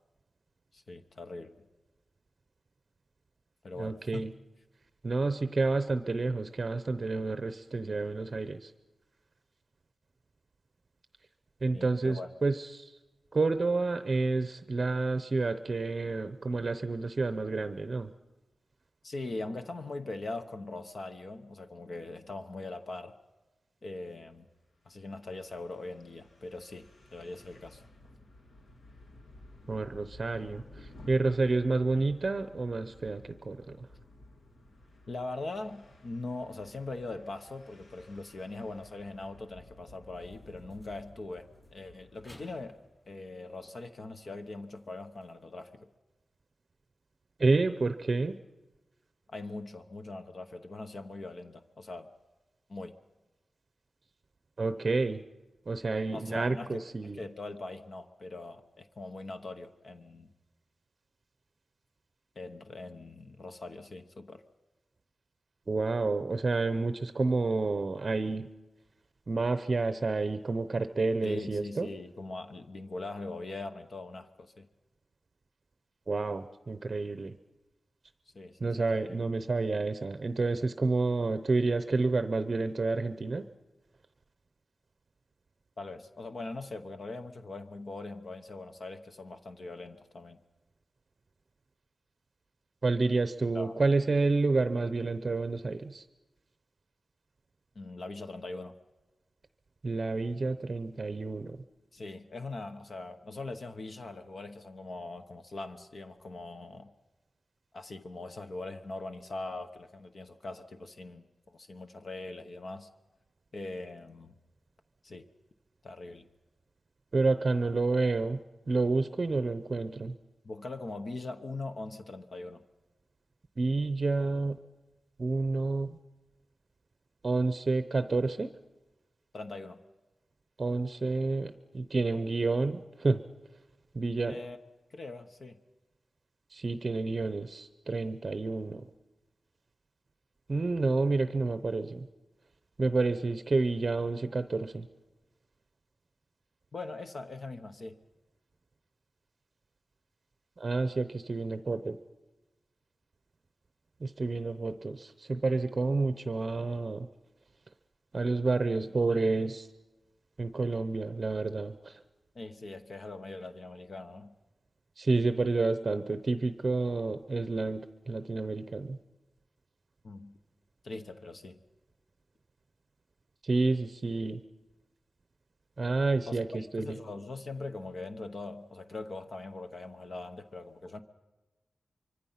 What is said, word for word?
Sí, terrible. Pero bueno, Ok. No, sí queda bastante lejos, queda bastante lejos de Resistencia de Buenos Aires. bien, pero Entonces, bueno. pues Córdoba es la ciudad que, como la segunda ciudad más grande, ¿no? Sí, aunque estamos muy peleados con Rosario, o sea, como que estamos muy a la par, eh, así que no estaría seguro hoy en día, pero sí, debería ser el caso. O Rosario. ¿Y Rosario es más bonita o más fea que Córdoba? La verdad, no, o sea, siempre he ido de paso, porque por ejemplo, si venís a Buenos Aires en auto tenés que pasar por ahí, pero nunca estuve. Eh, lo que tiene eh, Rosario es que es una ciudad que tiene muchos problemas con el narcotráfico. ¿Eh? ¿Por qué? Hay mucho, mucho narcotráfico, tipo es una ciudad muy violenta, o sea, muy. Ok. O sea, hay O sea, no es que, narcos no es que y... todo el país no, pero es como muy notorio en, en, en Rosario, sí, súper. Wow. O sea, hay muchos como... Hay mafias, hay como carteles Sí, y sí, esto. sí, como a- vinculadas al gobierno y todo, un asco, sí. Wow, increíble. Sí, sí, No sí, sabe, no terrible. me sabía esa. Entonces es como, ¿tú dirías que el lugar más violento de Argentina? Tal vez. O sea, bueno, no sé, porque en realidad hay muchos lugares muy pobres en provincia de Buenos Aires que son bastante violentos también. ¿Cuál dirías tú? Pero, ¿Cuál es el lugar más violento de Buenos Aires? mm, la Villa treinta y uno. La Villa treinta y uno. Sí, es una, o sea, nosotros le decimos villas a los lugares que son como, como slums, digamos, como así, como esos lugares no urbanizados, que la gente tiene sus casas, tipo sin, como sin muchas reglas y demás. Eh, sí, terrible. Pero acá no lo veo. Lo busco y no lo encuentro. Búscalo como Villa uno once treinta y uno. Villa uno once catorce treinta y uno. once y tiene un guión. Villa, Eh, creo, sí. sí, tiene guiones. Treinta y uno. Mm, no, mira que no me aparece. Me parece es que Villa once catorce. Bueno, esa es la misma, sí. Ah, sí, aquí estoy viendo fotos. Estoy viendo fotos. Se parece como mucho a, a los barrios pobres en Colombia, la verdad. Y sí, es que es algo medio latinoamericano, ¿no? Sí, se parece bastante. Típico slang latinoamericano. Mm. Triste, pero sí. Sí, sí, sí. Ay, O sí, sea, aquí igual, qué estoy sé viendo. yo, yo siempre como que dentro de todo, o sea, creo que vos también por lo que habíamos hablado antes, pero como que yo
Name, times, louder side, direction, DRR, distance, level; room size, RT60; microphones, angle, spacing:
voice 1, 0.7-1.7 3.6-4.2 11.7-12.3 19.0-23.1 23.8-24.5 24.9-27.8 35.1-42.8 43.1-45.9 49.3-52.1 52.7-53.0 56.1-56.8 57.2-60.3 62.3-64.4 71.2-74.7 78.3-79.2 85.8-90.4 93.5-93.8 97.7-98.8 101.9-106.9 107.7-112.9 113.5-114.3 115.0-115.3 115.8-116.3 120.4-122.6 129.3-129.8 134.3-134.6 134.9-135.6 146.7-148.0 162.3-164.3 170.0-170.3 170.8-171.6 176.3-181.0, left 2 dB, 50° left, 7 dB, 1.0 m, -41 dB
voice 2, 3.8-4.3 5.0-8.7 11.6-12.9 13.3-18.1 29.7-33.9 47.4-48.4 54.6-55.2 55.7-57.2 65.7-68.5 69.3-71.9 76.1-77.3 78.6-83.5 92.8-96.0 99.8-101.6 117.1-118.4 118.7-120.2 123.6-124.6 125.2-126.0 127.2-128.5 130.6-133.2 133.9-134.4 136.5-138.8 140.5-142.1 142.8-144.9 150.6-152.0 154.0-157.1 158.1-159.7 160.4-162.0 165.0-169.0 173.4-174.4 175.8-177.0, right 3 dB, 40° right, 10 dB, 0.7 m, -29 dB
sound 1, 24.7-42.4, left 1 dB, 75° left, 2.1 m, -55 dB
sound 2, 40.2-45.6, left 1 dB, 20° left, 4.8 m, -61 dB
25.0 x 24.5 x 5.8 m, 1.2 s
wide cardioid pair, 155°, 0 cm